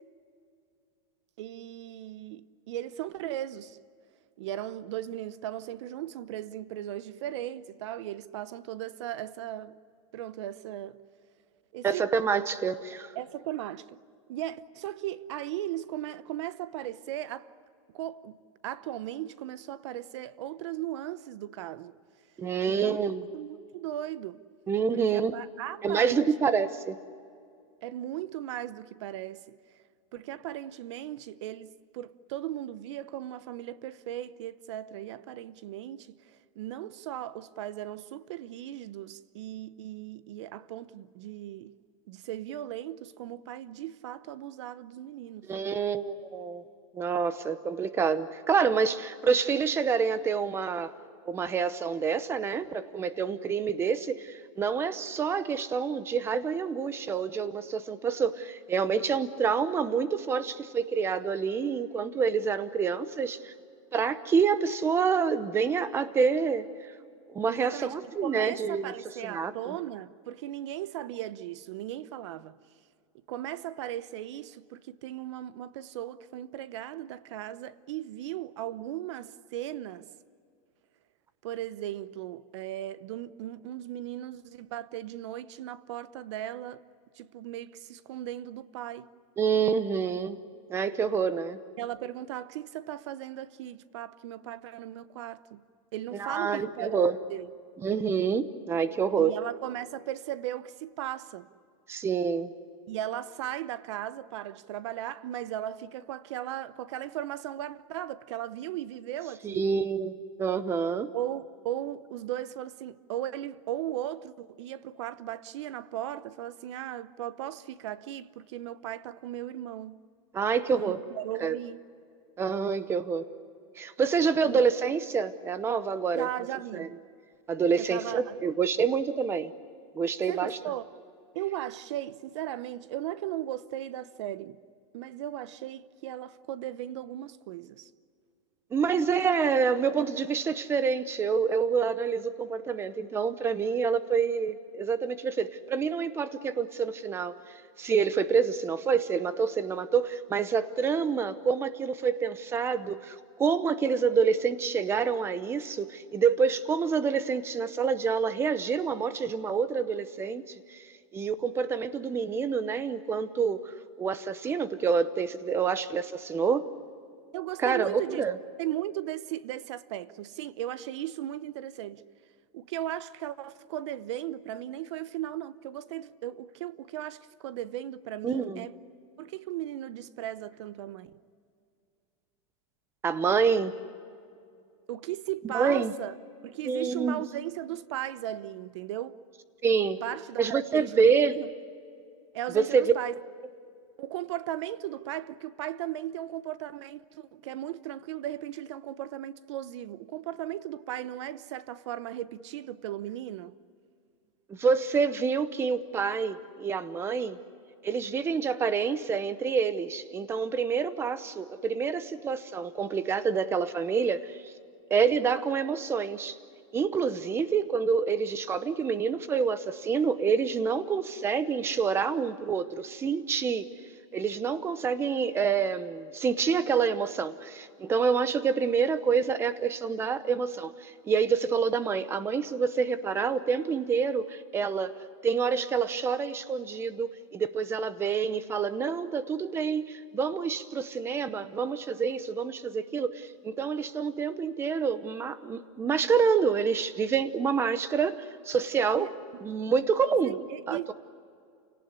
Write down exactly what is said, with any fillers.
E, e eles são presos. E eram dois meninos que estavam sempre juntos, são presos em prisões diferentes e tal, e eles passam toda essa, essa pronto, essa... Esse, essa temática. Essa temática. E é, só que aí eles come, começam a aparecer, a, co, atualmente começou a aparecer outras nuances do caso. Hum. Então, é muito doido. Uhum. A, é mais do que parece. É muito mais do que parece. Porque, aparentemente, eles, por, todo mundo via como uma família perfeita e etcétera. E, aparentemente, não só os pais eram super rígidos e, e, e a ponto de, de ser violentos, como o pai, de fato, abusava dos meninos. Hum, nossa, complicado. Claro, mas para os filhos chegarem a ter uma, uma reação dessa, né, para cometer um crime desse... Não é só a questão de raiva e angústia ou de alguma situação que passou. Realmente é um trauma muito forte que foi criado ali enquanto eles eram crianças para que a pessoa venha a ter uma reação assim, né, de começa a aparecer à tona porque ninguém sabia disso, ninguém falava. E começa a aparecer isso porque tem uma, uma pessoa que foi empregada da casa e viu algumas cenas. Por exemplo, é, do, um, um dos meninos ir bater de noite na porta dela, tipo, meio que se escondendo do pai. Uhum. Ai, que horror, né? Ela perguntava, o que, que você tá fazendo aqui? Tipo, ah, porque meu pai tá no meu quarto. Ele não fala que, que horror. Dele. Uhum. Ai, que horror. E ela começa a perceber o que se passa. Sim. E ela sai da casa, para de trabalhar, mas ela fica com aquela, com aquela informação guardada, porque ela viu e viveu aqui. Sim. Uhum. Ou, ou os dois falam assim, ou ele, ou o outro ia pro quarto, batia na porta, fala assim, ah, eu posso ficar aqui porque meu pai tá com meu irmão. Ai, que horror. É. Ai, que horror. Você já viu Adolescência? É a nova agora? Já, já vi. Adolescência, eu, tava... eu gostei muito também. Gostei Você bastante. Gostou? Eu achei, sinceramente, eu não é que eu não gostei da série, mas eu achei que ela ficou devendo algumas coisas. Mas é, o meu ponto de vista é diferente, eu, eu analiso o comportamento, então para mim ela foi exatamente perfeita. Para mim não importa o que aconteceu no final, se ele foi preso, se não foi, se ele matou, se ele não matou, mas a trama, como aquilo foi pensado, como aqueles adolescentes chegaram a isso, e depois como os adolescentes na sala de aula reagiram à morte de uma outra adolescente, e o comportamento do menino, né, enquanto o assassino, porque eu, tenho, eu acho que ele assassinou. Eu gostei Cara, muito disso, gostei muito desse, desse aspecto. Sim, eu achei isso muito interessante. O que eu acho que ela ficou devendo para mim nem foi o final, não, porque eu gostei. Do, eu, o, que eu, o que eu acho que ficou devendo para mim hum. é por que, que o menino despreza tanto a mãe? A mãe? O que se passa... Mãe. Porque existe uma ausência dos pais ali, entendeu? Sim, parte da mas você vê... É a ausência você dos vê... pais. O comportamento do pai, porque o pai também tem um comportamento que é muito tranquilo, de repente ele tem um comportamento explosivo. O comportamento do pai não é, de certa forma, repetido pelo menino? Você viu que o pai e a mãe, eles vivem de aparência entre eles. Então, o primeiro passo, a primeira situação complicada daquela família... é lidar com emoções. Inclusive, quando eles descobrem que o menino foi o assassino, eles não conseguem chorar um pro outro, sentir. Eles não conseguem é, sentir aquela emoção. Então, eu acho que a primeira coisa é a questão da emoção. E aí você falou da mãe. A mãe, se você reparar, o tempo inteiro, ela tem horas que ela chora escondido e depois ela vem e fala, não, tá tudo bem, vamos pro cinema, vamos fazer isso, vamos fazer aquilo. Então, eles estão o tempo inteiro ma- mascarando. Eles vivem uma máscara social muito comum. Sim, e,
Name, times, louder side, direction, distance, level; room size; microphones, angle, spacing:
voice 1, 1.4-3.8 4.4-9.8 10.1-11.0 11.7-12.1 13.2-14.0 14.3-17.5 17.9-18.4 18.6-21.9 22.6-23.0 23.3-24.4 24.9-26.3 27.8-29.5 30.1-36.2 36.6-41.8 42.1-45.5 67.5-68.0 68.2-72.6 73.3-80.1 81.4-86.8 87.2-89.1 91.8-95.6 95.9-97.0 97.3-97.5 99.2-101.5 102.9-109.7 111.1-120.0 120.7-121.8 124.4-124.6 126.1-127.0 127.8-128.4 130.3-130.9 131.3-134.6 134.9-137.9 167.3-168.3 168.6-172.0 172.5-178.7 179.2-181.1 184.9-186.1 186.4-189.2 190.0-191.5 192.3-193.1 194.0-203.5 249.0-249.1 250.2-250.9, right 13 dB, 60° right, 0.8 m, -37 dB
voice 2, 11.8-13.1 22.4-23.2 24.7-25.4 25.8-27.0 45.5-46.6 46.9-50.9 51.3-63.5 63.9-66.7 67.3-68.9 69.2-69.8 89.4-90.4 90.7-91.6 96.1-97.2 97.8-99.3 101.9-102.5 109.4-110.1 110.4-111.1 120.3-121.0 121.4-121.6 122.4-123.3 123.8-126.3 126.7-126.9 127.5-129.5 130.0-130.6 138.7-147.3 147.8-160.8 161.1-163.7 164.0-166.7 167.6-168.4 178.2-178.6 183.0-183.8 185.5-185.9 186.7-187.2 189.6-190.0 190.4-191.3 192.5-192.9 204.5-207.4 207.8-214.5 214.9-216.4 216.7-223.7 224.1-235.0 235.2-249.1 249.4-250.4 250.7-250.9, right 6 dB, 15° right, 0.8 m, -27 dB
29.0 x 18.0 x 9.7 m
supercardioid pair, 160°, 17 cm